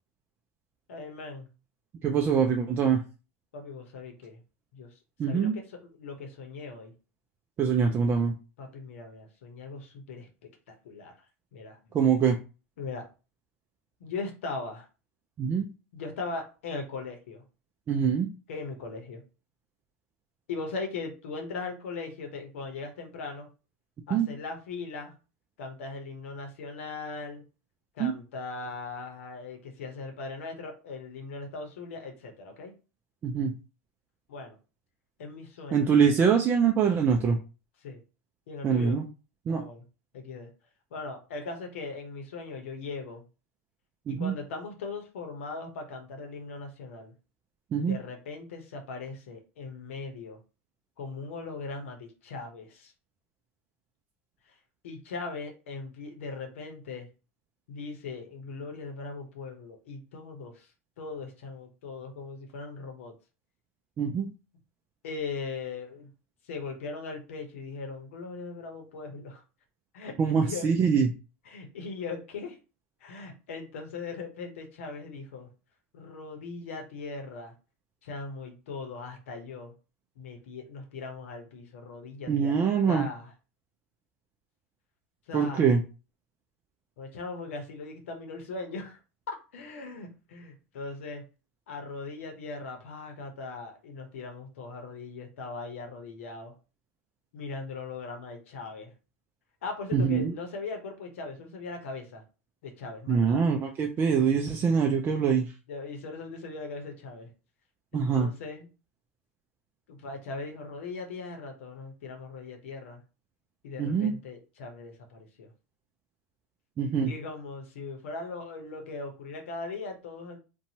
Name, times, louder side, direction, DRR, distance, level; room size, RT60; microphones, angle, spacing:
voice 1, 0.9-1.5 3.5-4.4 4.7-4.9 5.2-6.9 8.6-10.3 10.7-11.1 11.5-11.8 12.8-13.1 14.0-14.9 15.9-17.4 18.5-19.2 20.5-23.5 24.1-25.1 25.6-27.4 27.9-32.7 34.3-34.6 35.2-36.0 37.8-38.0 38.5-39.0 39.5-39.8 40.1-40.5 40.9-43.2 44.1-47.1 47.8-50.4 51.0-52.9 54.5-54.6 54.8-57.1 57.7-60.7 61.0-63.1 65.0-66.1 66.4-69.4 69.9-70.7 71.4-72.6 73.0-75.5 75.9-77.5 78.0-79.7 80.2-83.3 85.3-85.7 87.0-89.0 89.3-91.2 91.7-96.5 97.3-98.9 99.6-102.2 102.6-103.5 105.7-107.3 107.9-108.7 109.9-113.0 113.6-115.5 117.0-120.4, left 4 dB, 75° left, 4 dB, 0.8 m, -39 dB
voice 2, 2.0-3.0 5.2-5.6 7.6-8.4 11.9-12.4 15.4-15.7 17.9-18.3 24.1-24.3 28.0-28.1 33.2-33.5 35.7-37.4 38.6-39.0 39.5-39.6 44.1-44.3 47.7-48.0 64.0-64.3 70.2-71.1 82.3-83.0 85.3-85.8 99.9-100.3 103.1-105.5 107.9-108.3 113.8-114.1 116.8-117.1, right 6 dB, 30° right, 2 dB, 0.4 m, -24 dB
2.6 x 2.2 x 2.8 m, 0.32 s
hypercardioid pair, 95°, 7 cm